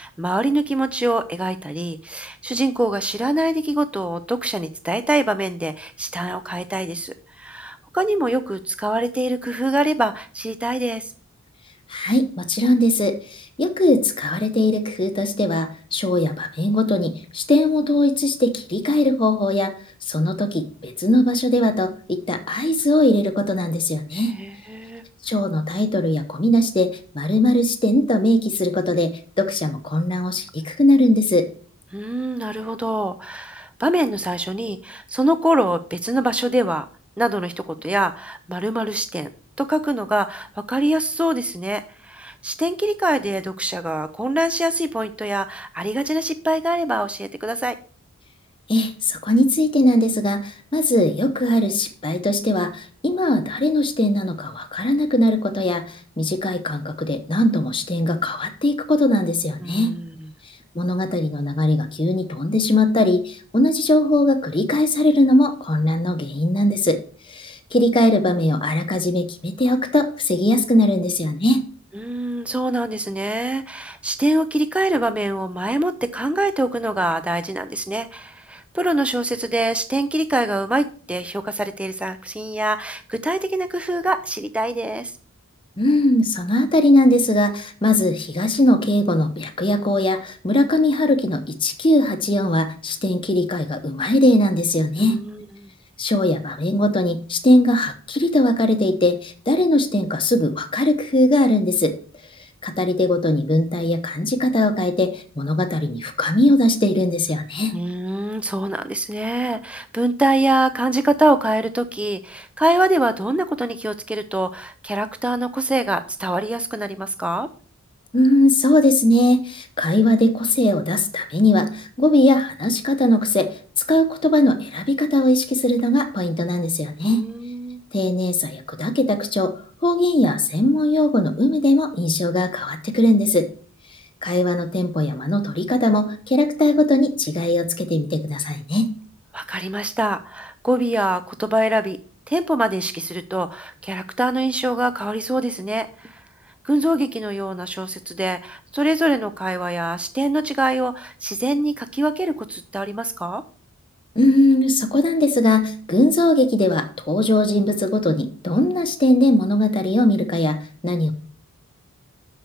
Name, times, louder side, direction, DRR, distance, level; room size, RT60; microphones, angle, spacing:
voice 1, 0.0-11.1 24.1-25.0 31.9-36.9 37.2-39.3 39.6-47.8 59.6-60.1 71.9-85.1 95.0-95.7 107.7-117.5 127.0-127.8 139.3-142.0 142.3-146.2 146.6-153.4, right 1 dB, 5° right, 10 dB, 0.4 m, -24 dB
voice 2, 11.9-19.7 20.1-24.3 25.2-26.9 27.1-31.5 48.7-59.9 60.7-67.0 67.3-71.6 85.8-95.2 96.0-101.9 102.6-107.8 118.1-123.5 123.9-127.2 127.9-129.5 129.8-133.5 134.2-138.9 154.2-160.6 160.8-161.1, left 1 dB, 25° left, 8 dB, 0.7 m, -19 dB
6.6 x 4.6 x 6.3 m, 0.42 s
head